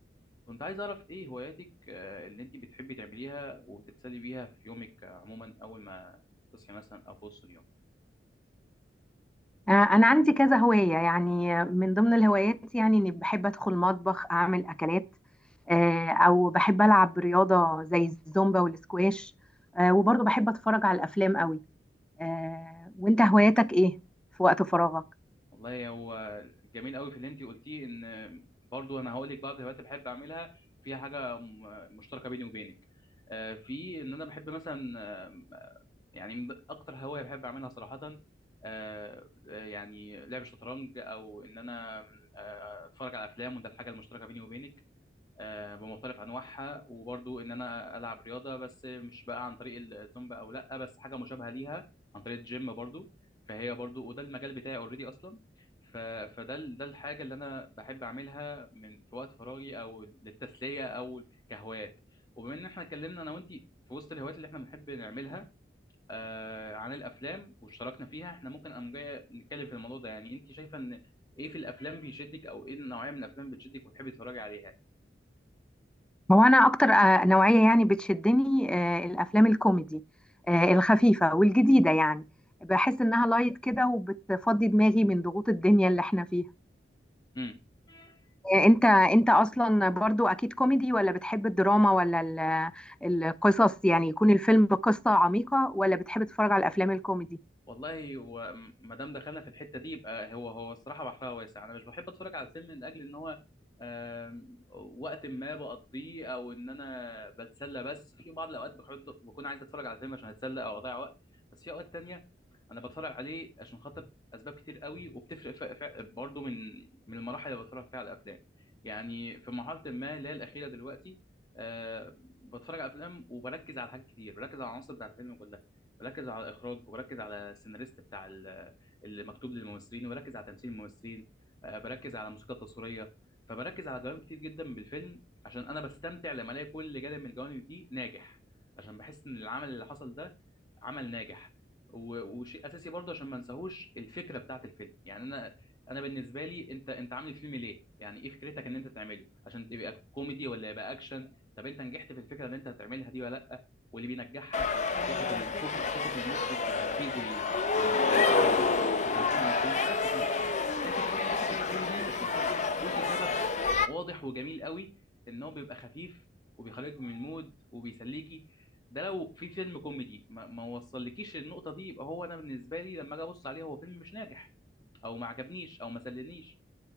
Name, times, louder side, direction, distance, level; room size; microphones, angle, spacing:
voice 1, 0.5-6.2 6.5-7.6 25.5-28.5 28.7-32.7 33.3-35.7 36.1-38.2 38.6-44.7 45.4-51.8 52.1-53.1 53.5-55.4 55.8-61.2 61.5-61.9 62.4-63.6 63.9-65.5 66.1-71.0 71.4-74.7 87.3-87.6 87.9-88.2 97.7-103.4 103.8-111.1 111.6-112.2 112.7-118.4 118.8-121.2 121.5-125.6 126.0-128.7 129.0-131.2 131.6-133.1 133.5-138.4 138.8-140.3 140.8-141.5 141.9-153.6 153.9-154.7 155.1-157.4 157.7-158.7 159.0-163.4 163.9-164.9 165.3-166.2 166.6-174.5 175.0-176.5, left 1 dB, 20° left, 1.6 m, -41 dB
voice 2, 9.7-15.0 15.7-19.3 19.7-21.6 22.2-23.9 24.4-25.0 76.3-80.0 80.5-82.2 82.6-86.4 88.4-97.3, left 1 dB, 5° left, 0.5 m, -23 dB
Soccer stadium Oehh, 154.5-163.9, left 4 dB, 40° left, 0.8 m, -29 dB
9.6 x 7.0 x 4.5 m
head